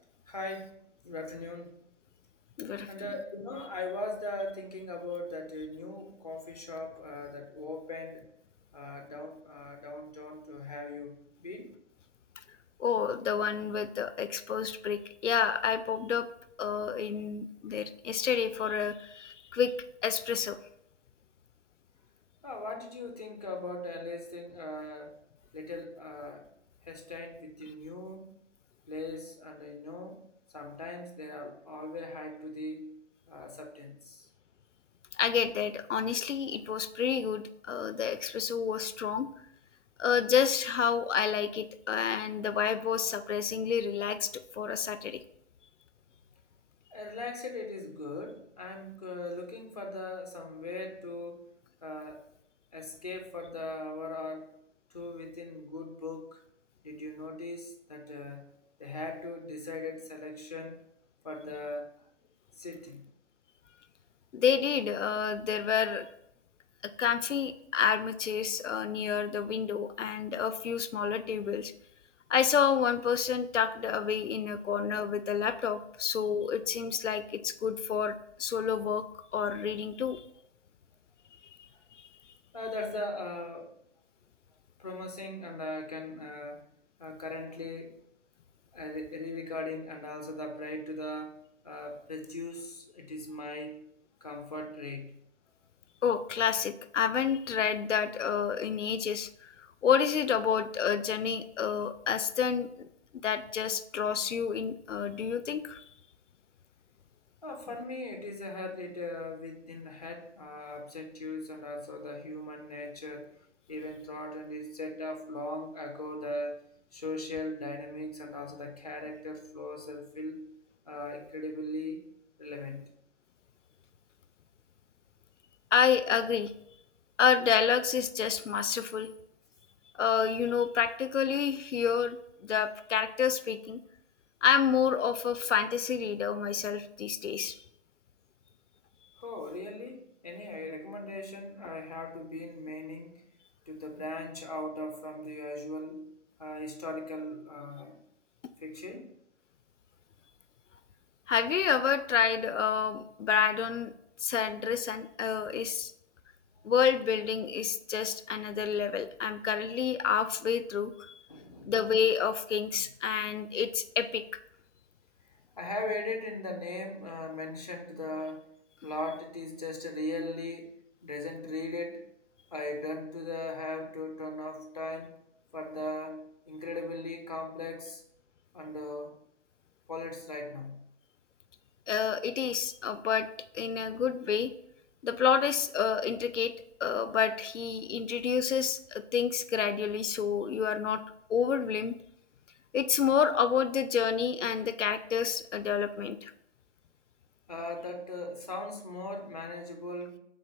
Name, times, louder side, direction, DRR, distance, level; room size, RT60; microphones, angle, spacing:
voice 1, 0.3-0.7 1.0-1.8 2.9-8.2 8.7-11.7 22.4-25.1 25.5-26.4 26.8-28.4 28.9-30.2 30.5-32.9 33.3-34.3 46.9-51.4 51.8-52.2 52.7-54.5 54.9-56.4 56.8-58.4 58.8-60.8 61.2-61.9 62.6-63.0 82.5-83.7 84.8-86.6 87.0-88.0 88.7-91.3 91.6-93.8 94.2-95.1 107.4-113.3 113.7-116.6 116.9-120.4 120.8-122.0 122.4-122.9 139.2-143.2 143.7-146.0 146.4-148.0 148.6-149.1 161.3-161.7 162.7-162.9 165.5-168.4 168.8-170.7 171.0-172.1 172.5-175.2 175.5-178.0 178.5-179.1 179.9-180.8 197.5-200.2, left 2 dB, 35° left, 4 dB, 0.6 m, -39 dB
voice 2, 2.6-2.9 12.8-16.3 16.6-19.7 20.0-20.6 35.2-39.3 40.0-45.2 64.3-66.1 67.0-71.7 72.3-79.0 79.3-80.2 81.6-81.7 96.0-102.9 103.2-105.8 125.7-126.5 127.2-129.1 130.0-133.8 134.4-137.6 151.3-153.9 154.2-155.9 156.6-161.1 161.7-164.2 181.9-183.3 183.5-184.5 185.0-186.5 186.8-191.0 191.3-191.9 192.7-196.3, left 7 dB, 85° left, 13 dB, 0.5 m, -29 dB
3.8 x 3.7 x 3.4 m, 0.74 s
figure-of-eight pair, 160°, 35 cm